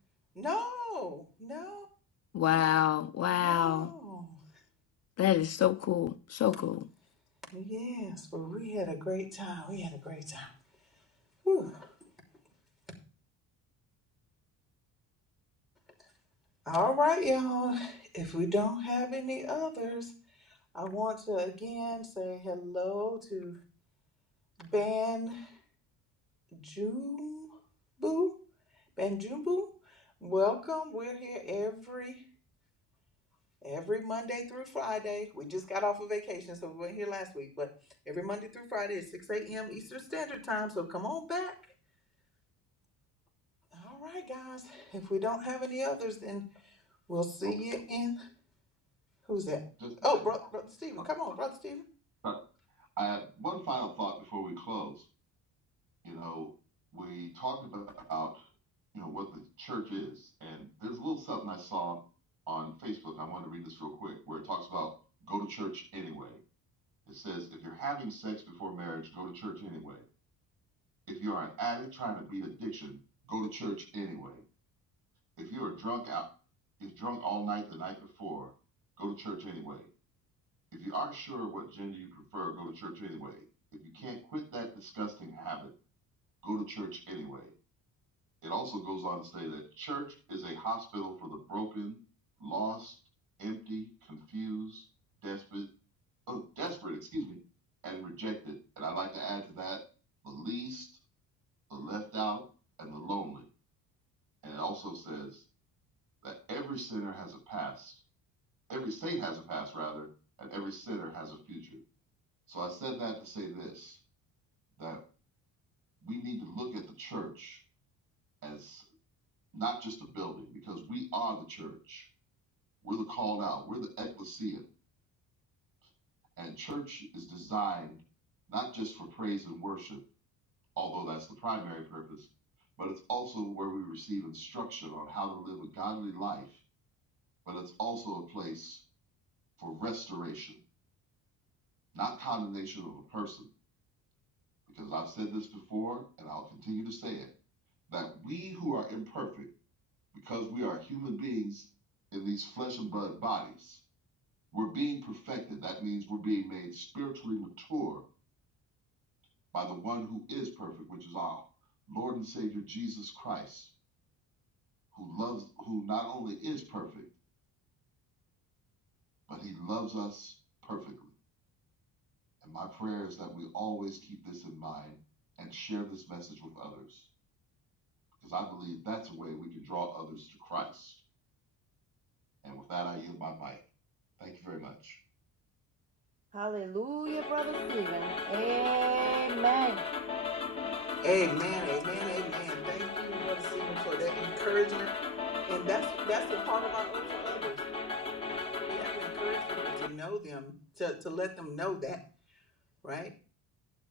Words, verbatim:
No, no, Wow, wow. no. That is so cool. So cool. Yes, but we had a great time. We had a great time. Whew. All right, y'all. If we don't have any others, I want to again say hello to Ben Jumbu. Ben Jumbu. Welcome. We're here every every Monday through Friday. We just got off of vacation, so we weren't here last week. But every Monday through Friday at six a.m. Eastern Standard Time. So come on back. All right, guys. If we don't have any others, then we'll see you in. Who's that? Oh, Brother, Brother Stephen. Come on, Brother Stephen. Uh, I have one final thought before we close. You know, we talked about, you know, what the church is. And there's a little something I saw on Facebook. I wanted to read this real quick, where it talks about go to church anyway. It says, if you're having sex before marriage, go to church anyway. If you're an addict trying to beat addiction, go to church anyway. If you're drunk out, if drunk all night the night before, go to church anyway. If you aren't sure what gender you prefer, go to church anyway. If you can't quit that disgusting habit, go to church anyway. It also goes on to say that church is a hospital for the broken, lost, empty, confused, desperate, oh, desperate, excuse me, and rejected. And I'd like to add to that, the least, the left out, and the lonely. And it also says that every sinner has a past. Every saint has a past, rather, and every sinner has a future. So I said that to say this, that we need to look at the church as not just a building, because we are the church. We're the called out. We're the ecclesia. And church is designed not just for praise and worship, although that's the primary purpose, but it's also where we receive instruction on how to live a godly life. But it's also a place for restoration, not condemnation of a person. Because I've said this before, and I'll continue to say it, that we who are imperfect, because we are human beings in these flesh and blood bodies, we're being perfected. That means we're being made spiritually mature by the one who is perfect, which is our Lord and Savior Jesus Christ, who loves, who not only is perfect, but he loves us perfectly. And my prayer is that we always keep this in mind and share this message with others, because I believe that's a way we can draw others to Christ. And with that, I yield my mic. Thank you very much. Hallelujah, Brother Stephen. Amen. Amen, amen, amen. Thank you, Brother Stephen, for that encouragement. And that's that's the part of our work for others. We have to encourage people to know them, to, to let them know that, right?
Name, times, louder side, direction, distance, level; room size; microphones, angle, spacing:
voice 1, 0.3-1.9 3.3-4.4 7.5-10.5 11.4-11.9 16.7-20.1 20.7-23.5 24.6-25.5 26.5-27.5 28.0-28.3 29.0-29.7 30.2-32.2 33.6-37.7 38.1-41.5 43.7-46.4 47.1-48.3 49.3-49.6 50.0-51.8 191.0-194.9 195.5-197.6 198.7-202.0 202.8-203.1, left 2 dB, ahead, 5.6 m, -34 dB
voice 2, 2.3-3.9 5.2-6.9, left 11 dB, 45° left, 0.6 m, -27 dB
voice 3, 53.0-55.1 56.0-56.5 56.9-58.5 58.9-62.0 62.5-65.0 65.3-66.4 67.1-70.0 71.1-73.0 73.3-74.4 75.4-76.3 76.8-78.5 79.0-79.9 80.7-83.4 83.8-85.7 86.4-87.5 88.4-92.0 92.4-93.0 93.4-94.8 95.2-95.7 96.3-97.4 97.8-99.9 100.2-100.9 101.7-102.5 102.8-103.5 104.4-105.4 106.2-107.9 108.7-110.1 110.4-111.8 112.5-114.0 114.8-115.1 116.0-117.6 118.4-118.9 119.5-122.1 122.8-124.6 126.4-128.0 128.5-130.0 130.8-132.3 132.8-136.6 137.5-138.8 139.6-140.5 141.9-143.5 144.7-147.3 147.9-149.5 150.2-151.6 152.1-153.8 154.5-158.0 159.5-161.4 161.9-163.7 164.9-167.0 169.3-170.3 170.6-171.0 172.4-175.0 175.4-177.1 178.2-180.9 182.4-183.6 184.2-185.0, right 2 dB, 60° right, 7.9 m, -38 dB
voice 4, 186.3-189.8, right 5 dB, 20° right, 0.7 m, -31 dB
sound 1, 187.1-199.9, left 4 dB, 15° left, 1.9 m, -36 dB
12.0 x 7.5 x 5.3 m
cardioid pair, 125°, 36 cm